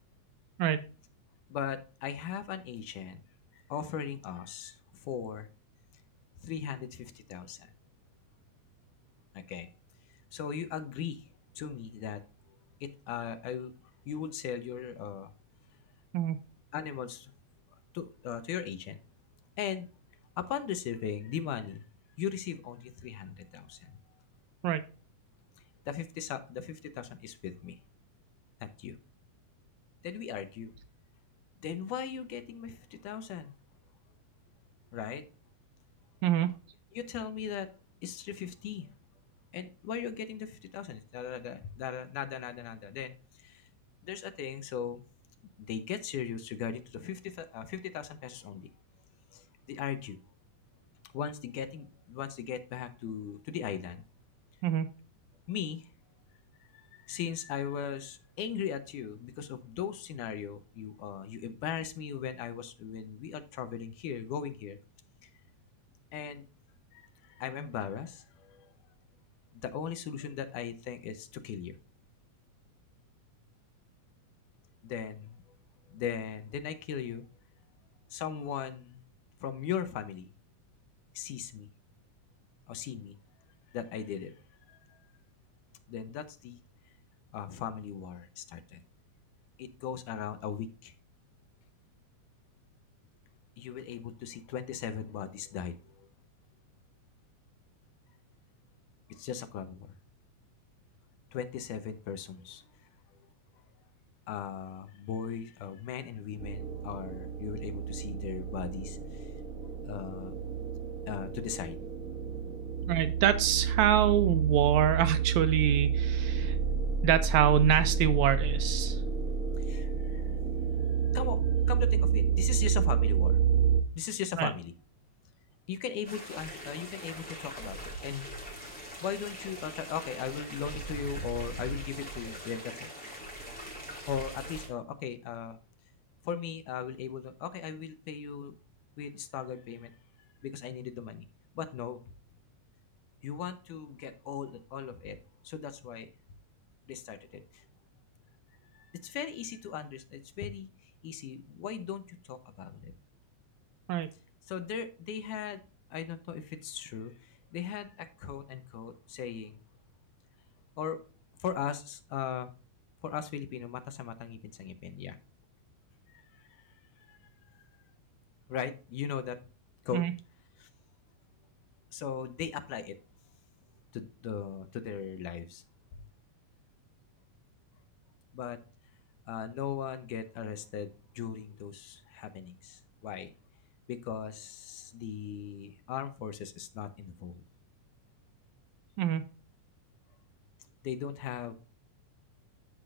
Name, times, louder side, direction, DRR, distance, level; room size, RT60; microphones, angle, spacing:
voice 1, 1.5-3.2 3.7-4.8 5.0-5.5 6.4-7.7 9.3-9.7 10.3-11.3 11.6-12.2 12.8-13.7 14.1-15.3 16.7-17.3 17.9-19.0 19.6-19.9 20.4-21.8 22.2-24.0 25.9-27.8 28.6-29.0 30.0-30.7 31.6-33.5 34.9-35.2 36.9-37.7 38.0-38.9 39.5-43.1 43.4-43.6 44.0-45.0 45.6-48.7 49.3-50.2 51.1-54.0 55.5-55.9 56.7-64.8 65.2-65.3 66.1-66.5 66.9-68.7 69.5-71.8 74.8-75.4 75.9-77.3 78.1-79.0 79.4-80.3 81.2-81.7 82.7-83.2 83.7-84.3 84.7-84.8 85.9-86.6 87.3-88.8 89.6-90.9 93.6-96.1 99.1-99.9 101.3-102.6 104.3-109.3 109.8-110.4 111.1-111.8 119.7-119.9 121.1-121.4 121.7-123.4 124.0-124.7 125.7-128.6 129.0-132.9 134.1-135.6 136.2-138.6 139.0-139.9 140.4-141.3 141.6-142.0 143.2-145.2 145.4-146.1 146.9-147.6 148.7-152.9 154.5-155.6 155.9-159.6 160.8-161.0 161.4-162.5 163.0-165.2 167.1-167.2 168.5-169.4 169.9-170.1 170.6-170.7 171.9-173.0 173.9-175.6 176.0-176.1 178.3-178.6 179.3-183.3 183.9-187.4 190.8-191.5, left 8 dB, 80° left, 10 dB, 2.3 m, -38 dB
sound 1, 106.4-123.8, right 7 dB, 45° right, 1.1 m, -29 dB
voice 2, 112.9-116.6 117.0-119.0 124.4-124.5 153.9-154.1 169.9-170.1 189.0-189.2, right 10 dB, 80° right, 10 dB, 1.8 m, -26 dB
sound 2, 126.0-134.7, right 1 dB, 5° left, 2.6 m, -41 dB
13.5 x 4.9 x 2.5 m, 0.35 s
omnidirectional pair, 3.7 m